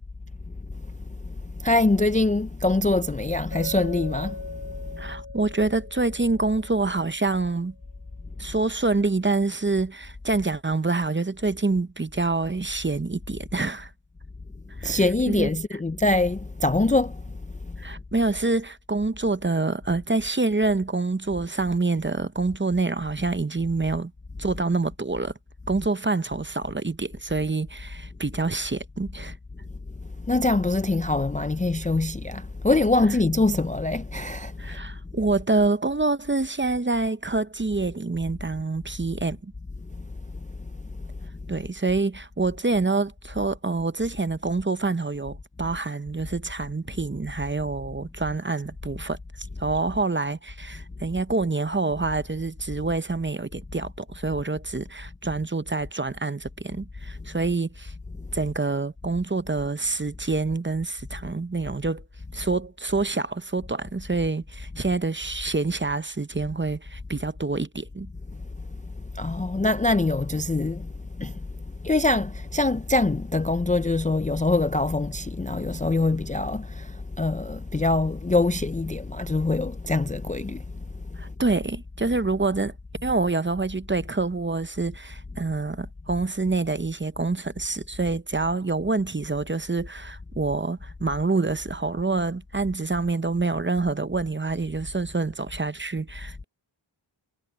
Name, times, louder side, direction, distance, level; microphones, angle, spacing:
voice 1, 1.3-4.6 4.9-5.2 14.8-17.8 30.3-34.8 39.9-40.0 40.3-40.5 41.0-41.1 58.2-58.4 68.6-68.7 69.1-80.6, left 2 dB, 15° left, 0.4 m, -24 dB
Chink clink, 3.5-7.5, left 3 dB, 55° left, 4.9 m, -40 dB
voice 2, 5.0-7.7 8.4-13.9 14.8-15.5 17.8-24.1 24.4-25.3 25.7-29.3 34.6-39.5 41.5-57.9 58.3-62.0 62.3-68.1 81.2-82.7 83.0-96.4, right 3 dB, 25° right, 0.7 m, -26 dB
wide cardioid pair, 50°, 48 cm